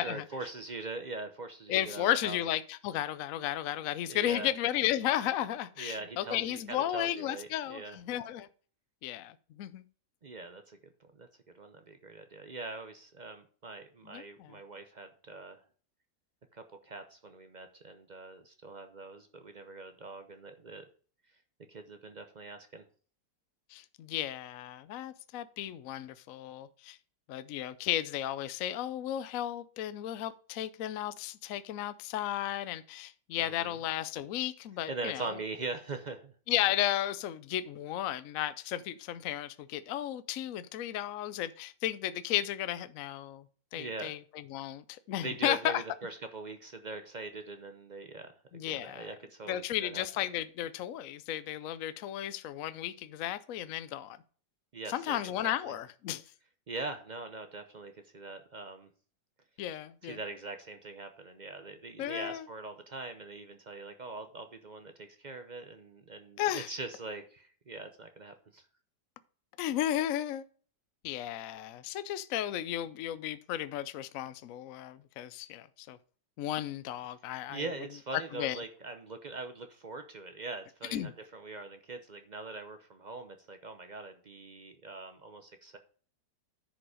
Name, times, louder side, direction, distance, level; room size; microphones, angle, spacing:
voice 1, 0.0-2.4 4.1-4.5 5.8-8.0 10.2-10.8 11.1-11.3 11.5-15.6 16.5-20.9 21.7-22.8 33.4-33.8 34.9-36.3 43.7-44.2 45.2-50.0 54.7-55.8 56.7-58.9 60.0-68.7 77.5-85.8, right 3 dB, 50° right, 0.5 m, -42 dB
voice 2, 1.7-8.5 9.0-9.8 14.0-14.6 23.7-27.0 27.3-35.4 36.5-43.4 43.7-45.8 48.5-49.1 49.5-54.2 54.9-56.2 59.6-60.2 62.0-62.5 66.4-66.7 69.6-70.4 71.0-76.0 76.4-77.7 78.1-78.6 80.9-81.1, left 12 dB, 70° left, 0.8 m, -34 dB
10.0 x 5.2 x 4.9 m
omnidirectional pair, 1.9 m